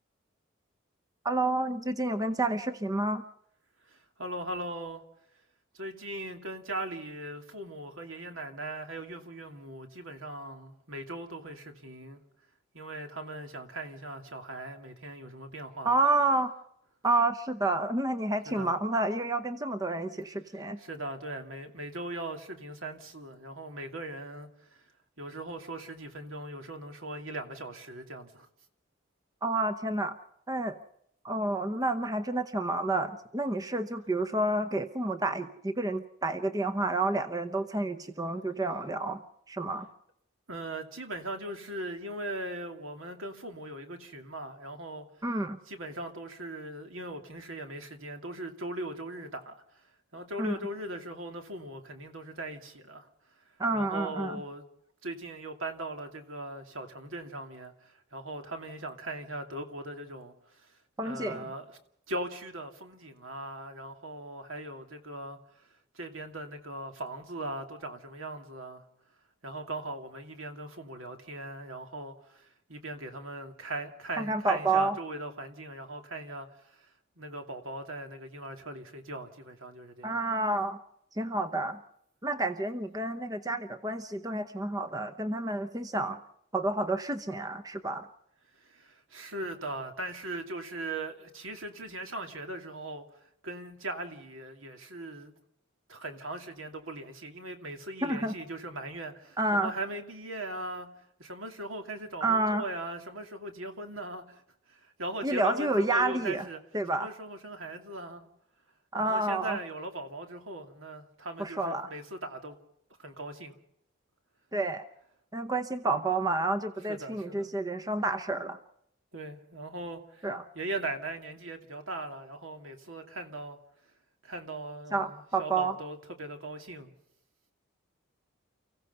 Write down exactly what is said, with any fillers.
Hello，你最近有跟家里视频吗？h e l l o h e l l o 最近跟家里父母和爷爷奶奶还有岳父岳母，基本上每周都会视频，因为他们想看一下小孩每天有什么变化。哦，哦，是的，那你还挺是的，忙的，因为要跟这么多人一起视频。是的，对，每每周要视频三次，然后每个人有时候说十几分钟，有时候能说一两个小时这样子。哦，天呐，嗯，哦，那那还真的挺忙的。那你是就比如说给父母打一一个人打一个电话，然后两个人都参与其中，就这样聊，是吗？呃，基本上就是因为我们跟父母有一个群嘛，然后嗯基本上都是因为我平时也没时间，都是周六周日打，然后周六周嗯日的时候呢，父母肯定都是在一起的，嗯然嗯嗯，后最近又搬到了这个小城镇上面，然后他们也想看一下德国的这种风景。呃郊区的风景啊，然后还有这个这边的那个房子啊都长什么样子啊。然后刚好我们一边跟父母聊天，然后一边给他们开看看看宝看一下周围宝。的环境，然后看一下那个宝宝在那个婴儿车里睡觉，基本上就是这样。啊，挺好的。那感觉你跟那个家里的关系都还挺好的，跟他们分享好多好多事情啊，是吧？是的，但是就是其实之前上学的时候，跟家里也是很长时间都不联系，因为每次一联系就是埋怨怎么还嗯没毕业啊，什么时候开始找工作嗯，呀，什么时候结婚呢？然后一结了婚之聊就有后又开压力，始什么时对吧？候生孩子啊？然后现在哦，有了宝宝之后，那他不们就是每说了。次打都很高兴。对，嗯，关心宝宝嘛，然后就不再是的，催你是的。这些人生大事儿了。对，然后是啊，爷爷奶奶年纪也比较大了，然后每次看到看到小宝小宝都宝。特别的高兴。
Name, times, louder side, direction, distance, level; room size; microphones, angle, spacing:
voice 1, 1.2-3.2 15.8-16.5 17.0-20.8 29.4-30.2 30.5-30.8 31.2-39.2 39.5-39.9 45.2-45.6 50.4-50.6 53.6-54.4 61.0-61.5 74.2-74.9 80.0-80.8 81.1-81.8 82.2-86.2 86.5-88.1 98.0-98.3 99.4-99.7 102.2-102.6 105.2-106.5 106.7-107.1 108.9-109.6 111.4-111.9 114.5-114.9 115.3-118.6 120.2-120.5 124.9-125.8, right 2 dB, 15° right, 0.7 m, -29 dB
voice 2, 3.8-5.0 5.7-12.2 12.7-16.0 18.5-18.7 20.5-24.9 25.2-28.5 40.5-45.1 45.7-49.9 50.1-53.1 53.7-54.6 55.0-61.8 62.1-65.7 65.9-68.8 69.4-76.9 77.2-80.2 88.5-93.0 93.4-95.4 95.9-100.9 101.2-104.4 104.7-106.6 106.9-108.3 109.0-112.6 113.0-113.6 116.9-117.5 119.1-120.3 120.5-123.6 124.2-126.9, right 2 dB, 70° right, 2.6 m, -39 dB
29.5 x 16.0 x 5.5 m
head